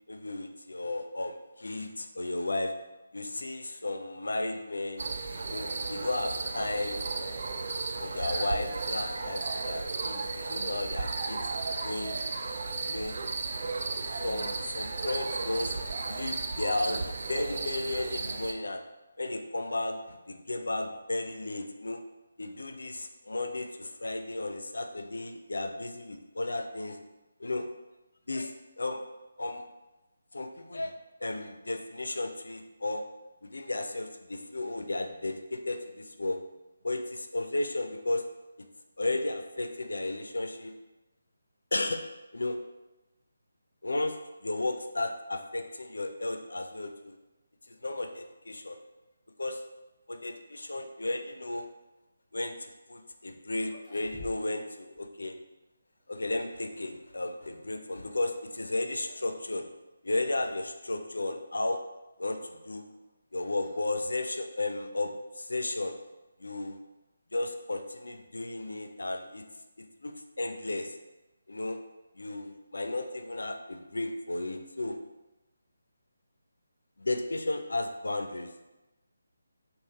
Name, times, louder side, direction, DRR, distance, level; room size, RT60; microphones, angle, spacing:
voice 1, 0.1-2.7 3.1-5.0 5.5-7.0 8.0-12.2 12.8-13.2 14.1-15.8 16.0-18.8 19.2-22.0 22.4-27.0 27.4-27.7 28.3-29.0 29.4-29.6 30.3-30.9 31.2-33.0 33.4-36.4 36.8-38.2 39.0-40.7 41.7-42.0 42.3-42.6 43.8-44.2 44.4-47.2 47.7-48.8 49.4-49.6 50.1-51.7 52.3-55.3 56.1-59.7 60.0-61.8 62.2-62.8 63.3-65.9 66.4-66.8 67.3-69.4 69.8-71.0 71.5-71.8 72.2-75.0 77.0-78.7, left 2 dB, 75° left, 6 dB, 0.4 m, -34 dB
sound 1, 5.0-18.5, right 3 dB, 50° right, 0.3 m, -34 dB
sound 2, 53.1-53.2 53.6-54.7 55.0-55.1 56.0-56.7 58.5-58.7 59.1-59.4 59.7-59.8 60.6-60.7 62.4-64.6, left 2 dB, ahead, 0.7 m, -53 dB
3.2 x 2.5 x 3.5 m, 1.0 s
figure-of-eight pair, 150°, 0 cm